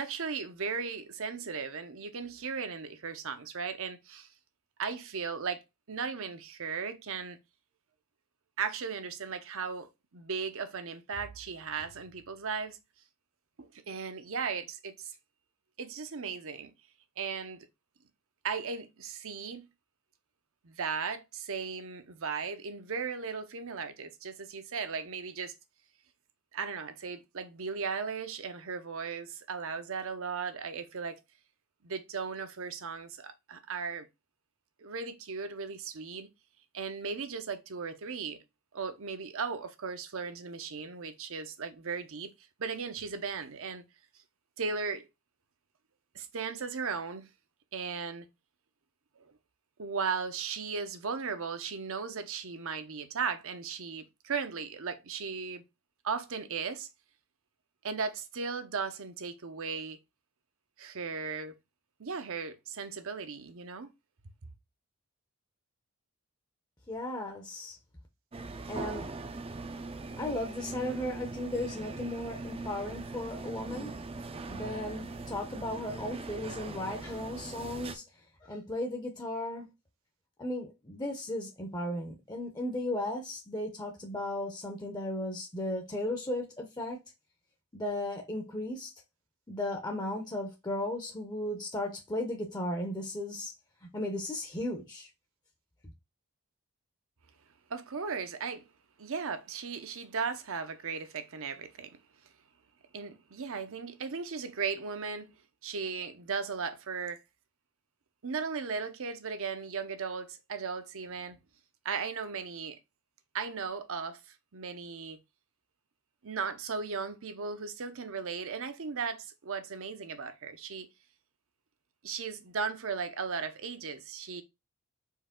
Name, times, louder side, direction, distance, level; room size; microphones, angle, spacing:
voice 1, 0.0-4.3 4.8-5.6 5.9-7.4 8.6-12.8 13.6-15.2 15.8-16.7 17.2-17.7 18.4-19.7 20.6-25.5 26.5-31.2 31.8-34.1 34.8-36.3 36.7-38.4 38.7-42.3 42.6-43.8 44.6-45.1 46.1-47.3 47.7-48.3 49.2-49.3 49.8-55.6 56.0-56.9 57.8-60.0 60.8-61.5 62.0-63.9 97.7-98.6 99.0-102.0 102.9-105.3 105.6-107.2 108.2-111.4 111.8-112.8 113.3-115.2 116.2-120.9 122.0-124.4, right 5 dB, 65° right, 0.7 m, -36 dB
voice 2, 66.9-67.8 68.7-69.1 70.2-73.9 74.5-78.0 78.4-79.7 80.4-87.0 87.7-88.9 89.5-93.5 93.9-95.1, left 1 dB, 20° left, 0.7 m, -35 dB
sound 1, 68.3-78.0, right 3 dB, 25° right, 0.5 m, -41 dB
4.6 x 3.1 x 3.6 m
head